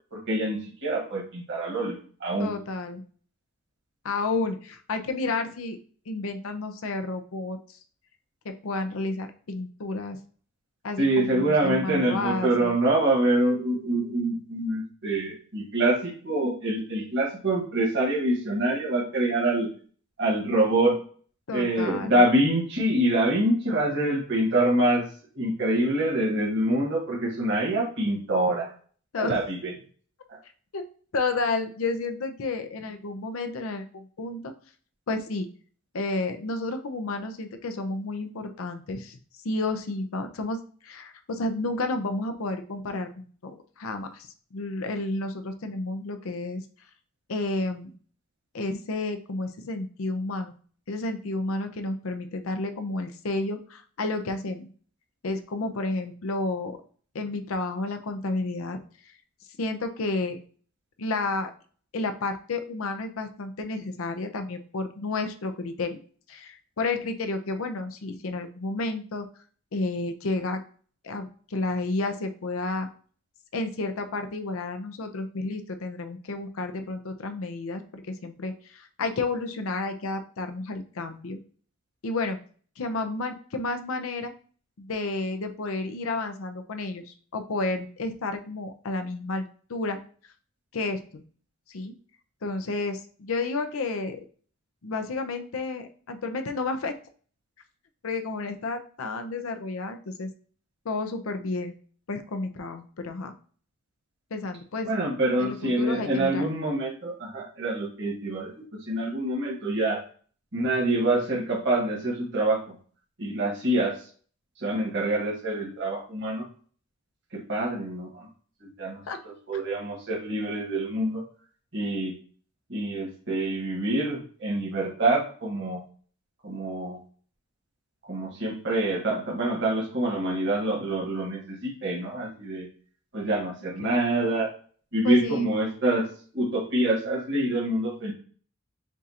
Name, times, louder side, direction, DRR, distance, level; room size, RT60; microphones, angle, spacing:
voice 1, 0.1-2.5 11.0-19.7 20.2-21.0 21.5-25.1 25.3-28.7 29.2-29.7 30.3-30.4 104.8-110.0 110.5-112.7 113.2-114.0 114.6-116.5 117.3-118.3 118.8-119.0 119.5-121.2 121.7-122.1 122.7-125.8 126.4-127.0 128.1-132.7 133.1-134.5 134.9-136.1 136.3-138.1, right 1 dB, 60° right, -4 dB, 1.6 m, -26 dB
voice 2, 2.4-3.0 4.0-5.8 6.1-7.8 8.4-10.2 10.8-12.7 21.5-22.2 29.1-29.3 30.7-30.8 31.1-34.5 35.1-35.5 35.9-39.2 39.4-46.6 47.3-47.9 48.5-50.5 50.9-54.7 55.2-56.8 57.1-58.8 59.1-59.2 59.6-60.4 61.0-61.5 61.9-66.0 66.3-69.3 69.7-70.6 71.0-72.9 73.5-81.4 82.0-82.4 82.8-84.3 84.8-90.3 90.7-91.2 91.7-91.9 92.4-94.2 94.8-96.9 98.0-100.3 100.8-101.7 102.1-103.3 104.3-104.9 105.4-106.5 119.1-119.2 133.8-134.0 135.0-135.5, left 3 dB, 75° left, 6 dB, 0.6 m, -31 dB
7.1 x 2.4 x 2.9 m, 0.44 s
head